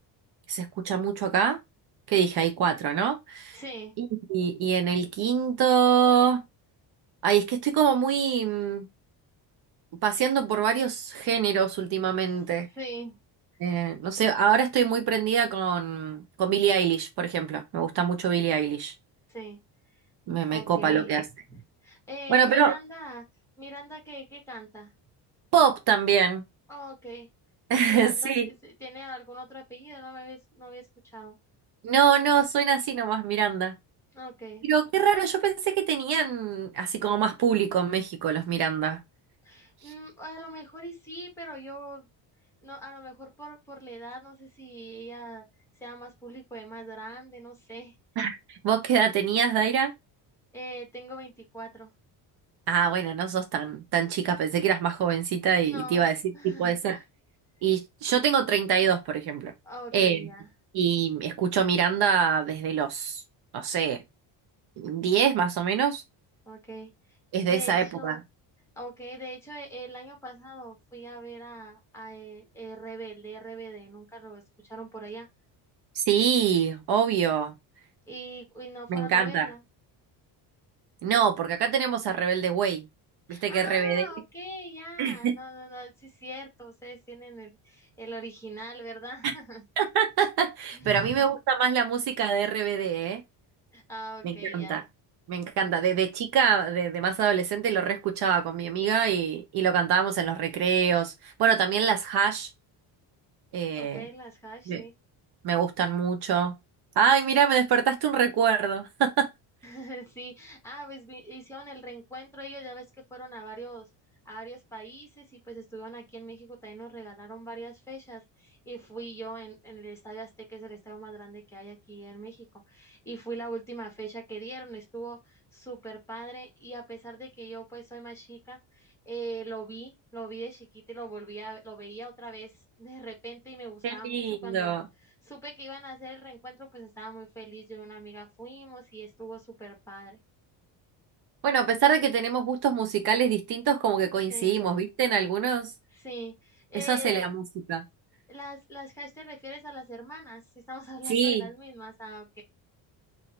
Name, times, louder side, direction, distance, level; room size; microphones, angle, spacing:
voice 1, 0.5-1.6 2.1-3.6 4.0-6.4 7.2-8.9 10.0-12.7 13.6-18.9 20.3-21.2 22.3-22.7 25.5-26.4 27.7-28.5 31.8-33.7 34.6-39.0 48.2-49.9 52.7-56.1 56.4-57.0 57.6-59.5 59.9-60.3 60.7-63.2 63.5-64.0 64.8-66.0 67.3-68.2 76.0-77.5 78.9-79.5 81.0-82.9 83.3-84.1 85.0-85.3 89.8-93.2 94.2-94.8 95.3-102.5 103.5-104.0 104.7-104.8 105.4-106.5 107.0-109.3 133.8-134.8 141.4-145.7 146.7-147.4 147.7-147.8 151.1-151.5, right 8 dB, 55° right, 0.8 m, -25 dB
voice 2, 3.5-3.9 12.8-13.2 19.3-19.6 19.9-20.0 20.5-21.1 21.5-23.2 23.6-24.9 26.7-27.3 27.8-31.3 34.1-34.6 39.4-42.1 42.6-45.4 45.8-47.9 50.5-51.9 55.6-57.0 59.6-60.5 66.5-67.2 67.5-68.2 68.8-75.3 78.1-79.6 83.3-89.7 90.7-91.3 93.7-94.8 103.7-104.9 109.6-112.8 113.1-113.9 114.2-134.8 135.0-140.2 144.3-144.5 145.9-147.3 148.3-150.4 150.7-152.4, right 2 dB, 5° left, 1.4 m, -42 dB
2.9 x 2.8 x 4.2 m
cardioid pair, 130°, 45 cm